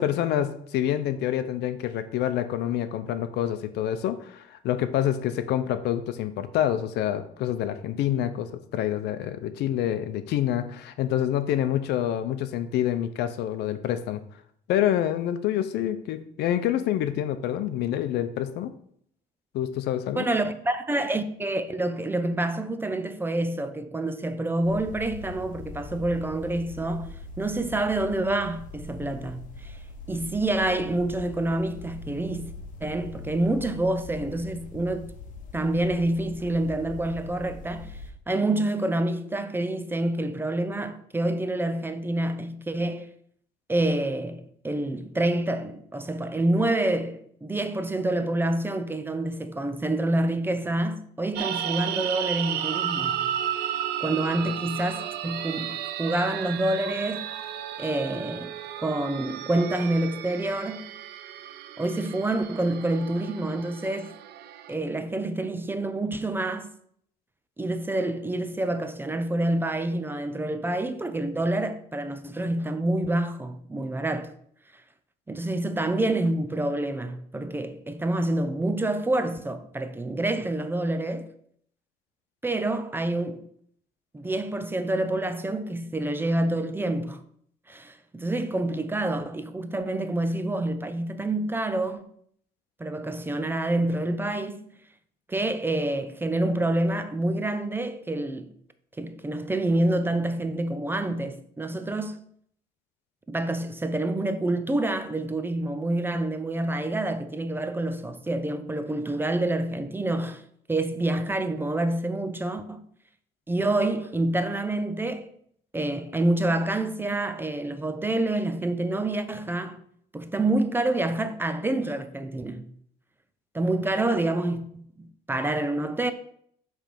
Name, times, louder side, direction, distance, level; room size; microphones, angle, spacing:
voice 1, 0.0-14.2 14.7-18.7 19.5-20.3, left 11 dB, 80° left, 0.6 m, -27 dB
voice 2, 20.2-29.8 30.1-32.5 32.8-35.1 35.5-38.0 38.3-43.1 43.7-53.3 54.0-57.3 57.8-60.9 61.8-64.2 64.7-66.7 67.6-74.3 75.3-81.3 82.4-83.4 84.1-87.2 87.7-92.1 92.8-94.6 95.3-98.5 99.0-102.2 103.3-110.4 110.7-112.8 113.5-115.3 115.7-119.8 120.1-122.7 123.5-126.1, right 1 dB, 15° right, 0.5 m, -27 dB
sound 1, 24.6-38.1, left 2 dB, 50° left, 1.1 m, -42 dB
sound 2, 51.3-64.7, right 10 dB, 75° right, 0.6 m, -33 dB
7.5 x 3.4 x 5.2 m
cardioid pair, 110°, 17 cm